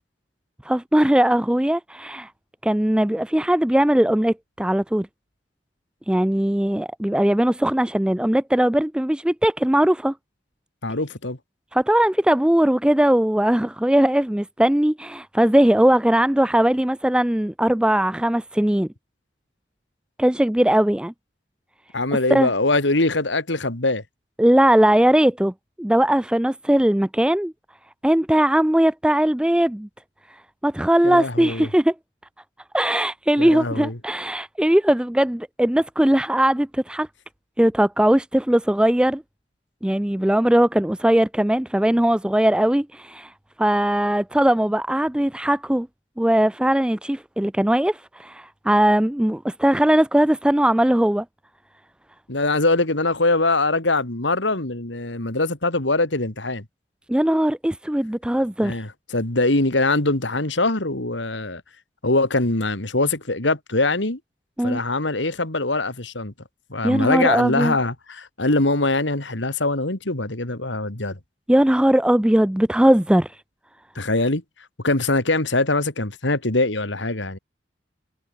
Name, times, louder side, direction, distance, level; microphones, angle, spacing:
voice 1, 0.6-2.3 2.6-5.1 6.1-10.1 11.7-18.9 20.2-21.1 22.3-22.5 24.4-27.5 28.0-29.9 30.3-31.9 32.7-37.1 37.6-39.2 39.8-43.3 43.6-45.9 46.2-51.2 57.1-58.8 64.6-64.8 66.8-67.8 71.5-73.4, right 1 dB, 5° right, 0.4 m, -19 dB
voice 2, 10.8-11.4 21.9-24.0 31.0-31.7 33.4-34.0 52.3-56.6 58.6-61.6 62.0-64.2 64.6-66.3 66.7-71.2 73.9-74.4 74.8-77.4, left 2 dB, 75° left, 2.8 m, -23 dB
head